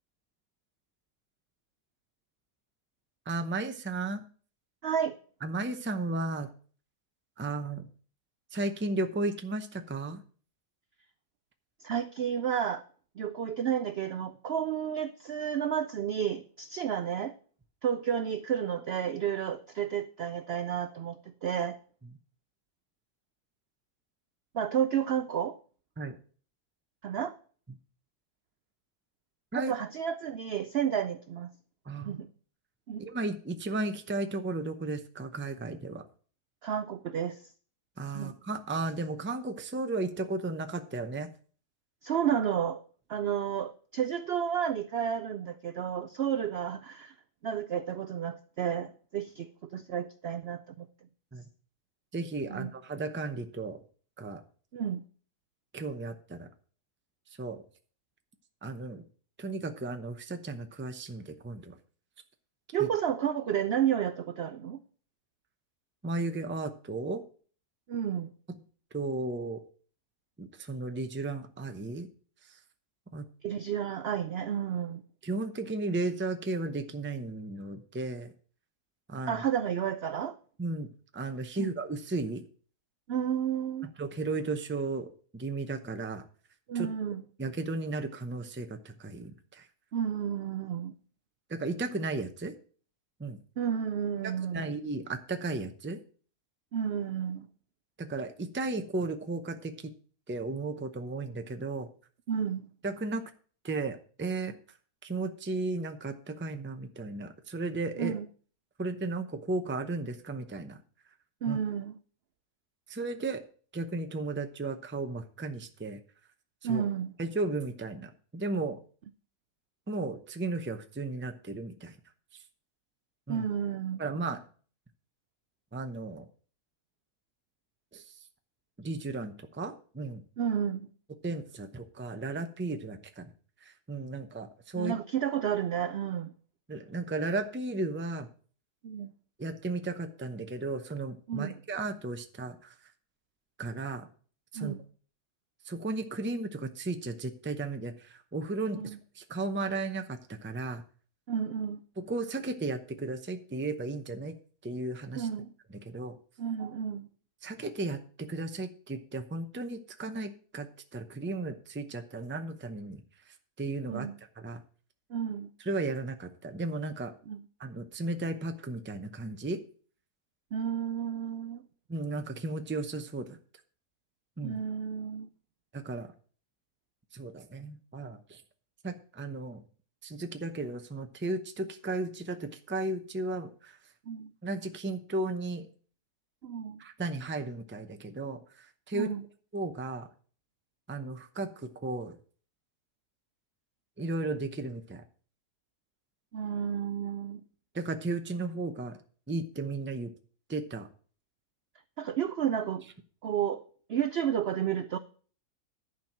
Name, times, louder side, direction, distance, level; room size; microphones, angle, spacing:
voice 1, 3.3-4.2 5.4-6.5 7.4-7.8 8.5-10.2 26.0-26.2 29.5-29.7 31.9-32.2 33.0-36.0 38.0-41.3 51.3-51.4 52.1-53.8 54.2-54.4 55.7-56.5 57.4-57.6 58.6-59.0 59.4-61.8 62.8-62.9 66.0-67.2 68.5-68.6 68.9-69.6 70.4-72.1 72.5-72.6 73.1-73.3 75.2-78.3 79.1-79.4 80.6-80.9 81.1-82.4 83.8-86.2 86.7-86.9 87.4-89.7 91.5-92.5 93.2-93.4 94.2-96.0 98.0-99.9 100.3-101.9 102.8-103.3 103.6-104.6 105.0-108.1 108.8-110.8 111.5-111.6 112.9-113.4 113.7-116.0 116.6-116.8 117.2-118.8 119.9-122.0 123.3-123.5 124.0-124.4 125.7-126.3 127.9-128.2 128.8-130.2 131.2-133.3 133.6-134.9 136.7-138.3 139.4-142.7 143.6-144.1 144.5-144.7 145.6-150.8 152.0-154.4 154.6-155.3 155.9-156.2 157.4-160.7 160.9-163.0 163.3-164.1 164.4-164.6 165.6-167.1 167.6-169.6 171.9-173.4 174.4-174.6 175.7-176.1 177.1-178.4 178.8-179.6 180.0-183.8 184.4-185.7 186.8-189.1 189.5-190.1 190.9-192.2 194.0-195.0 197.7-199.0 199.3-200.1 200.5-200.9, right 2 dB, 15° right, 0.4 m, -35 dB
voice 2, 4.8-5.2 11.8-12.8 13.2-17.3 17.8-21.8 24.5-25.6 27.0-27.3 29.5-31.5 32.0-32.3 32.9-33.1 36.6-37.5 38.1-38.4 42.0-42.8 43.1-47.1 47.4-50.9 52.5-52.7 54.7-55.0 62.7-64.8 67.9-68.3 73.4-75.0 79.3-80.4 81.6-81.7 83.1-83.9 86.7-87.2 89.9-90.9 93.6-94.7 96.7-97.5 102.3-102.7 108.0-108.3 111.4-112.0 116.6-117.2 123.3-124.0 130.4-130.9 134.8-136.3 138.8-139.1 141.3-141.6 144.5-144.8 148.7-149.0 151.3-151.8 155.2-155.5 156.4-157.1 163.9-164.1 165.1-165.5 167.3-167.4 170.5-171.6 174.4-175.3 184.1-184.3 186.4-186.8 188.9-189.3 196.3-197.4 202.0-202.9 203.2-203.6 203.9-205.0, right 9 dB, 75° right, 0.5 m, -31 dB
11.5 x 4.5 x 7.3 m
omnidirectional pair, 1.7 m